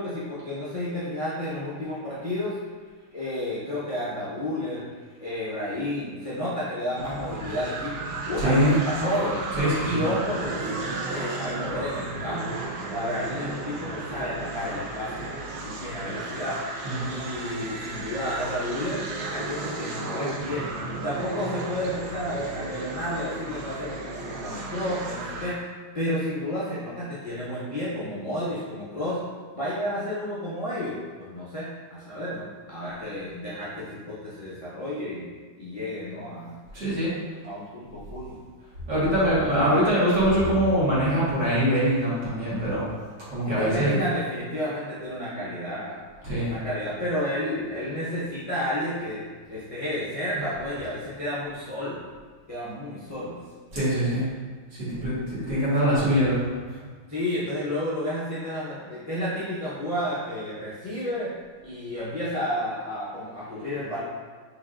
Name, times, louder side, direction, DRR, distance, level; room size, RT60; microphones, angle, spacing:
voice 1, 0.0-2.6 3.1-4.9 5.2-9.5 9.8-12.6 12.9-15.3 15.6-16.6 17.1-25.6 25.9-29.2 29.5-35.3 35.6-36.6 37.4-38.4 38.9-39.7 43.4-46.1 46.4-49.2 49.5-52.0 52.5-53.4 57.1-61.3 61.6-64.0, left 1 dB, 60° left, -10 dB, 0.3 m, -31 dB
sound 1, 7.0-25.6, right 3 dB, 75° right, 0.7 m, -34 dB
voice 2, 8.4-8.8 9.6-10.0 17.0-17.1 36.7-37.1 38.9-42.9 43.3-43.9 46.2-46.5 53.7-54.2 54.7-56.5, equal, 60° right, -10 dB, 2.2 m, -23 dB
5.3 x 3.6 x 2.5 m, 1.5 s
omnidirectional pair, 2.1 m